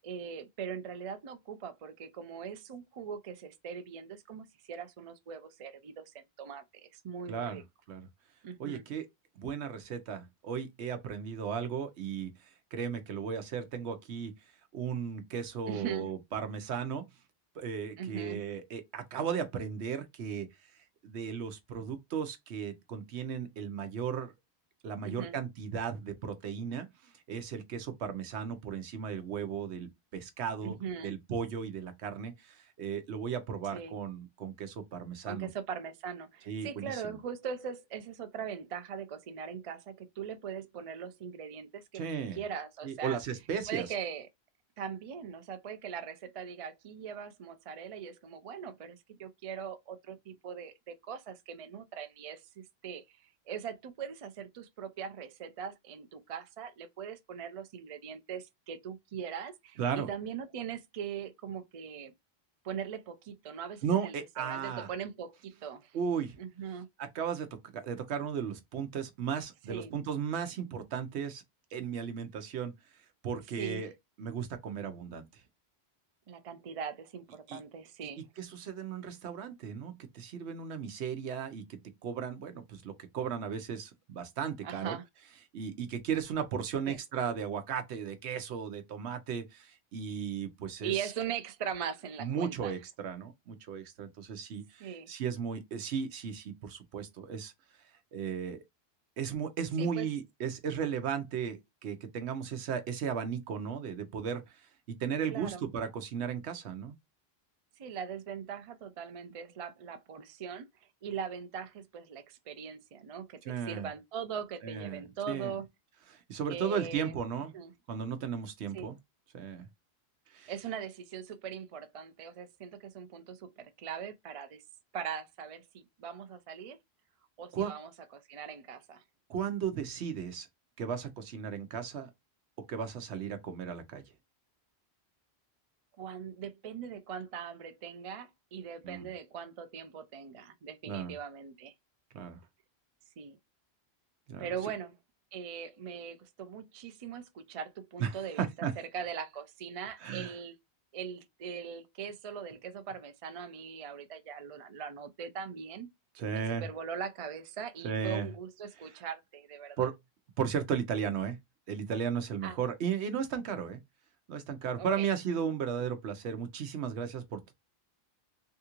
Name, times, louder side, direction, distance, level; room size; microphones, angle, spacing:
voice 1, 0.0-7.6 8.4-8.9 15.7-16.1 18.0-18.4 25.0-25.4 30.6-31.2 33.7-33.9 35.3-42.0 42.3-43.2 43.7-44.3 44.8-53.0 53.5-62.1 62.6-66.0 66.4-66.9 69.7-69.9 73.6-73.8 76.3-78.2 84.6-85.0 86.9-87.0 90.8-92.7 94.8-95.1 99.8-100.1 105.3-105.7 107.8-110.7 111.0-115.7 116.5-117.1 117.5-117.7 118.7-118.9 120.5-124.6 124.9-126.8 127.4-129.0 136.0-141.7 143.2-143.4 144.4-144.9 145.3-150.6 150.9-155.9 156.3-159.9 162.4-162.6 164.8-165.1, right 7 dB, 55° right, 0.4 m, -41 dB
voice 2, 7.3-7.6 7.9-8.1 8.6-9.1 9.4-14.3 14.7-17.1 17.6-20.5 21.0-24.3 24.8-30.8 31.0-35.5 36.5-37.2 41.9-42.4 42.8-43.9 59.8-60.1 63.8-64.9 65.9-66.4 67.0-71.4 71.7-72.7 73.2-73.9 74.2-75.3 77.5-77.6 78.4-85.0 85.5-91.1 92.2-97.5 98.1-98.6 99.2-106.9 113.4-113.9 114.6-115.5 116.1-117.5 117.9-119.0 119.3-119.7 120.3-120.5 127.5-127.7 129.3-130.5 130.8-132.1 132.7-134.0 138.8-139.1 140.9-141.1 142.1-142.4 144.3-144.5 148.0-148.1 148.4-148.7 150.0-150.4 156.1-156.7 157.8-158.3 158.8-158.9 159.8-160.0 160.4-161.4 161.7-163.8 164.3-167.5, right 7 dB, 85° right, 0.9 m, -35 dB
3.5 x 2.4 x 2.8 m
omnidirectional pair, 1.1 m